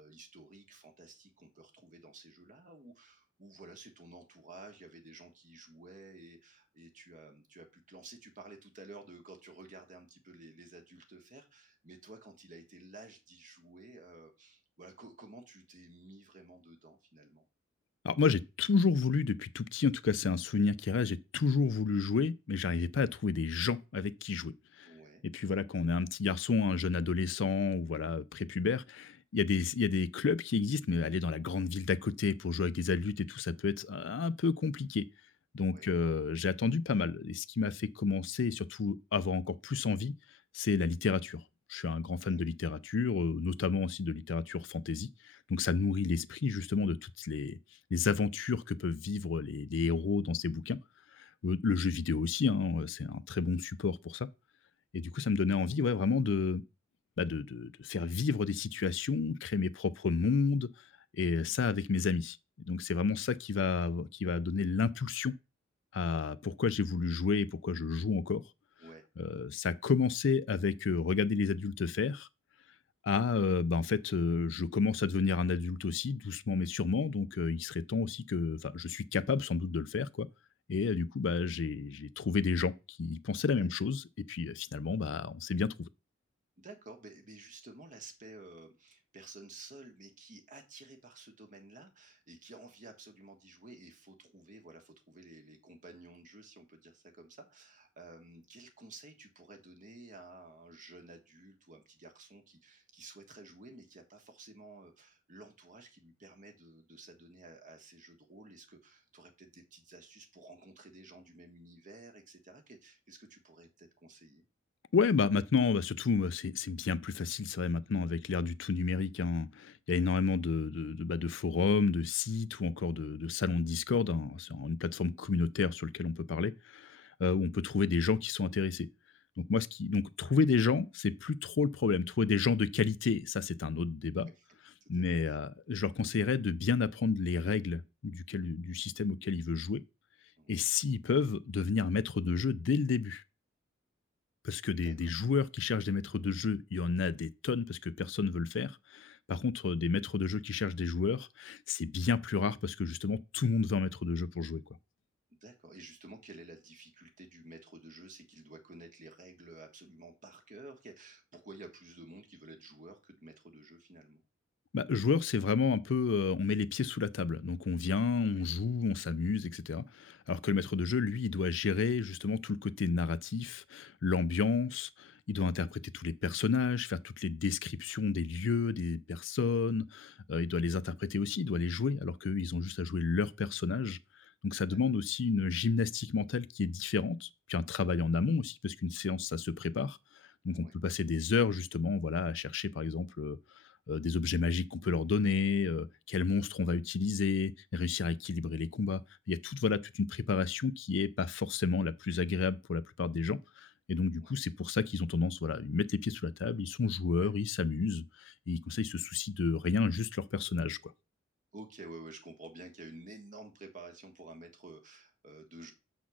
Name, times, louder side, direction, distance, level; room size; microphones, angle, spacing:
voice 1, 0.0-17.4 24.8-25.2 35.6-35.9 42.2-42.4 61.2-61.5 68.8-69.0 83.6-83.7 86.6-114.4 119.9-120.1 134.2-134.4 134.8-135.4 140.4-140.7 144.8-145.1 155.3-164.2 168.2-168.5 184.6-184.8 190.5-190.7 204.2-204.3 207.2-207.3 211.5-215.7, right 2 dB, 40° right, 1.4 m, -52 dB
voice 2, 18.0-24.5 24.8-24.9 25.3-35.1 35.5-40.1 40.5-41.4 41.7-47.6 47.9-50.8 51.2-54.3 54.9-56.6 57.2-60.7 61.1-62.4 62.7-65.3 65.9-68.4 69.2-72.3 73.0-80.3 80.7-85.9 114.9-128.9 129.5-134.3 134.9-139.8 140.5-143.2 144.4-154.6 164.7-184.0 184.4-190.0 190.4-193.4 193.9-199.0 199.3-210.8, left 5 dB, 70° left, 0.4 m, -31 dB
7.0 x 4.1 x 6.2 m
head